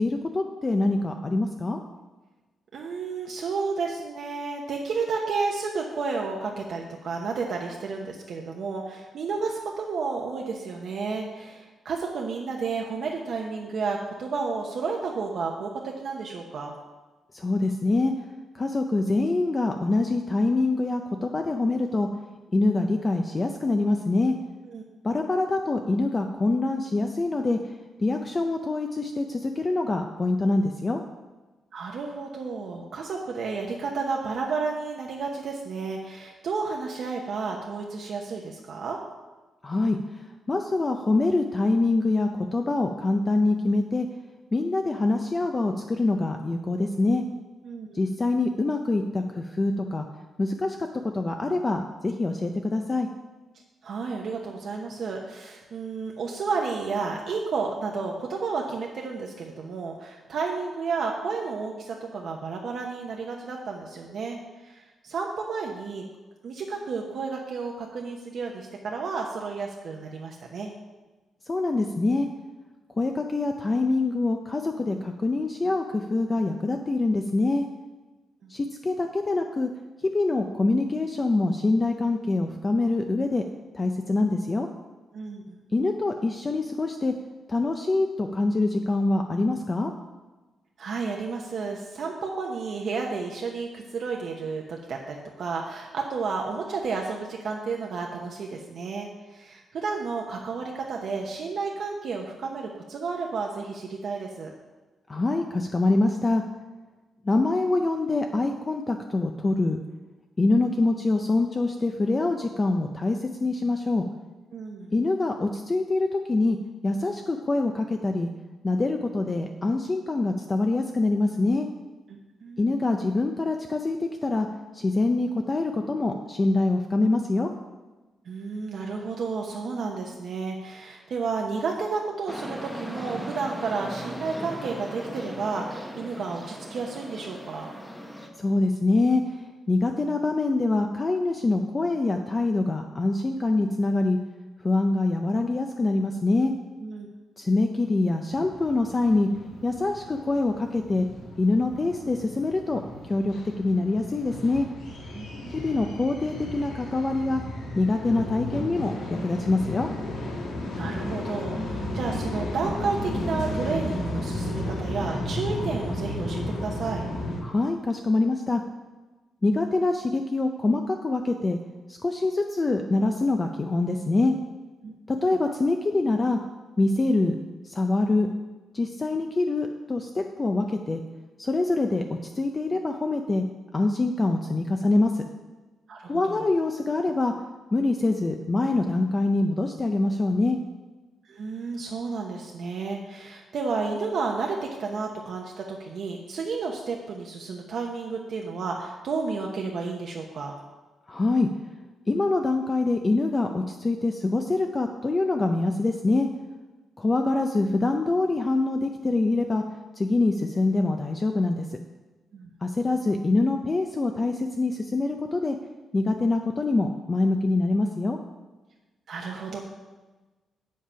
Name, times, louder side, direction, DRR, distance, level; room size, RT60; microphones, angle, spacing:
voice 1, 0.0-1.8 17.3-18.1 18.5-22.1 22.5-24.3 25.0-27.6 28.0-31.0 39.6-44.1 44.5-47.2 47.9-50.0 50.4-50.8 51.1-53.1 71.5-72.3 73.0-77.7 78.5-79.7 80.1-83.4 83.7-84.7 85.7-87.1 87.5-89.9 105.1-106.4 107.2-109.8 110.4-114.0 114.9-116.6 116.8-118.3 118.6-121.7 122.6-124.5 124.7-127.5 138.4-139.4 139.7-144.2 144.6-146.5 147.4-149.3 149.6-151.1 151.4-154.7 155.5-157.4 157.8-158.9 159.2-159.9 167.4-168.6 169.4-171.6 171.9-174.3 175.1-176.4 176.8-177.4 177.6-178.3 178.7-181.0 181.4-183.4 183.7-185.2 186.1-187.3 187.7-190.6 201.1-201.5 202.1-206.3 207.0-209.6 210.0-211.7 212.6-215.6 215.9-218.2, left 2 dB, 20° left, 4 dB, 0.5 m, -25 dB
voice 2, 2.7-16.7 24.7-24.8 31.7-39.0 47.6-48.0 53.8-66.0 66.4-70.7 78.4-78.5 85.1-85.6 90.8-104.5 114.5-114.9 122.1-122.6 128.3-137.7 146.8-147.1 155.1-155.6 160.8-167.1 174.8-174.9 185.9-186.4 191.3-200.6 212.3-212.5 219.1-219.6, right 4 dB, 50° right, 0 dB, 0.9 m, -32 dB
sound 1, 132.3-138.3, equal, 5° left, 0.9 m, -38 dB
sound 2, 148.3-167.4, left 1 dB, 65° left, 2.1 m, -34 dB
8.5 x 7.5 x 5.6 m, 1.2 s
wide cardioid pair, 170°, 0 cm